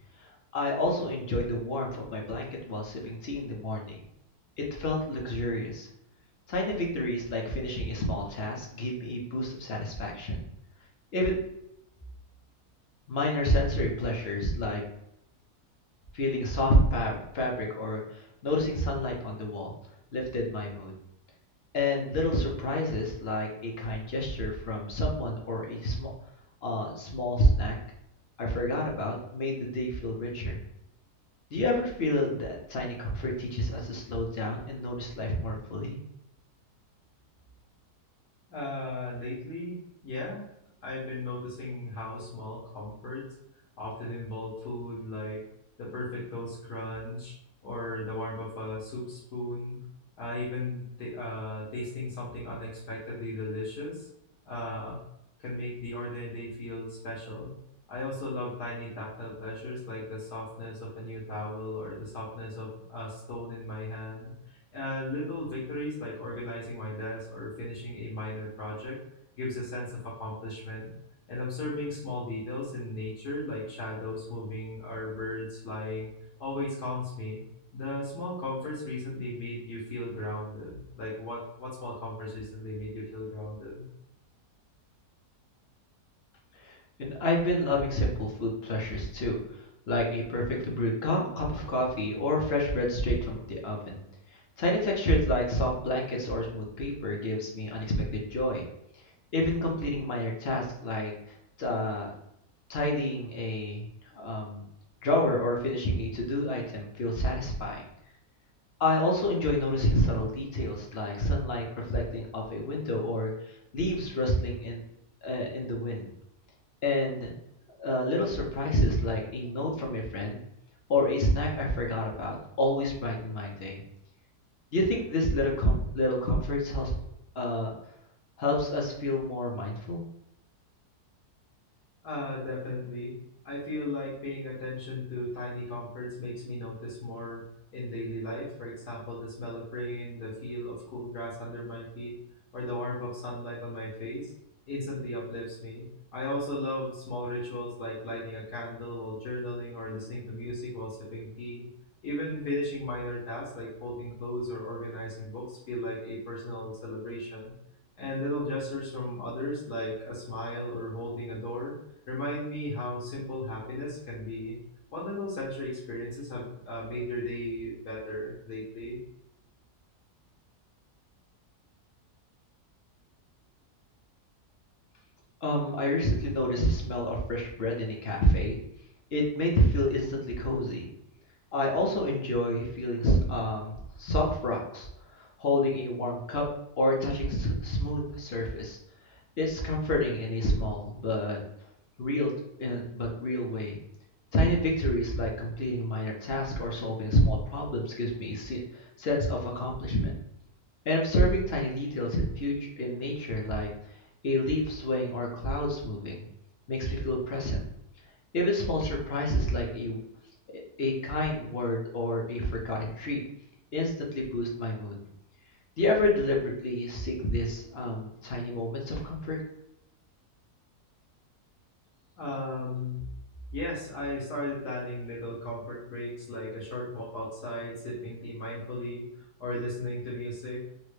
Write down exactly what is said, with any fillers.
I also enjoyed the warmth of my blanket while sipping tea in the morning. It felt luxurious. Tiny victories like finishing a small task gave me a boost of satisfaction. Even minor sensory pleasures like feeling soft fab- fabric or noticing sunlight on the wall lifted my mood. And little surprises like a kind gesture from someone or a small, uh, small snack I forgot about made the day feel richer. Do you ever feel that tiny comfort teaches us to slow down and notice life more fully? Uh, lately, yeah, I've been noticing how small comforts often involve food, like the perfect toast crunch or the warmth of a soup spoon. Uh, even t- uh, tasting something unexpectedly delicious uh, can make the ordinary day feel special. I also love tiny tactile pleasures like the softness of a new towel or the softness of a stone in my hand. And little victories like organizing my desk or finishing a minor project gives a sense of accomplishment. And observing small details in nature like shadows moving or birds flying always calms me. The small comforts recently made you feel grounded. Like what what small comforts recently made you feel grounded? And I've been loving simple food pleasures too, like a perfectly brewed cup, cup of coffee or fresh bread straight from the oven. Tiny textures like soft blankets or smooth paper gives me unexpected joy. Even completing minor tasks like uh, tidying a um, drawer or finishing a to-do item feels satisfying. I also enjoy noticing subtle details like sunlight reflecting off a window or leaves rustling in uh, in the wind. And uh, little surprises like a note from a friend or a snack I forgot about always brighten my day. Do you think this little com- little comforts helps uh, helps us feel more mindful? Uh, definitely. I feel like paying attention to tiny comforts makes me notice more in daily life. For example, the smell of rain, the feel of cool grass under my feet, or the warmth of sunlight on my face instantly uplifts me. I also love small rituals like lighting a candle while journaling or listening to music while sipping tea. Even finishing minor tasks like folding clothes or organizing books feel like a personal celebration. And little gestures from others like a smile or holding a door remind me how simple happiness can be. What little sensory experiences have uh, made your day better lately? Um, I recently noticed the smell of fresh bread in a cafe. It made me feel instantly cozy. I also enjoy feeling s- um, soft rocks, holding a warm cup, or touching s- smooth surface. It's comforting in a small but real uh, but real way. Tiny victories like completing minor tasks or solving small problems gives me a se- sense of accomplishment. And observing tiny details in future in nature like a leaf swaying or clouds moving makes me feel present. Even small surprises like a a kind word or a forgotten treat instantly boost my mood. Do you ever deliberately seek these um, tiny moments of comfort? Um, yes, I started planning little comfort breaks like a short walk outside, sipping tea mindfully, or listening to music.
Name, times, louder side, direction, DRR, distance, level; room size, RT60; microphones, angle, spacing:
voice 1, 0.2-4.0 4.6-5.9 6.5-10.4 11.1-11.3 13.1-14.8 16.1-19.7 20.1-21.0 21.7-26.1 26.6-27.8 28.4-30.6 31.5-36.0 86.6-94.0 94.3-98.7 99.3-102.1 102.7-103.9 104.1-104.6 105.0-107.8 108.8-114.8 115.2-116.1 116.8-117.3 117.8-120.4 120.9-123.8 124.7-126.9 127.3-127.7 128.4-130.0 175.4-178.6 179.1-180.9 181.5-186.4 186.8-188.8 189.4-191.4 192.0-192.3 192.6-193.8 194.3-200.2 200.8-203.7 204.2-206.2 206.7-207.6 208.3-210.0 210.8-213.2 213.7-215.0 215.8-219.4, left 1 dB, 50° left, -1 dB, 0.8 m, -29 dB
voice 2, 38.5-39.8 40.0-40.5 40.8-43.3 43.8-45.4 45.8-47.4 47.6-49.8 50.2-54.1 54.5-55.0 55.4-57.5 57.9-69.0 69.4-70.9 71.3-76.1 76.4-77.4 77.7-83.9 132.0-133.2 133.4-137.4 137.7-142.1 142.5-144.3 144.7-151.7 152.0-157.5 158.0-161.7 162.1-164.6 164.9-169.0 222.2-223.0 223.5-230.6, left 1 dB, 80° left, -7 dB, 1.6 m, -36 dB
4.1 x 2.2 x 3.1 m, 0.78 s
omnidirectional pair, 1.7 m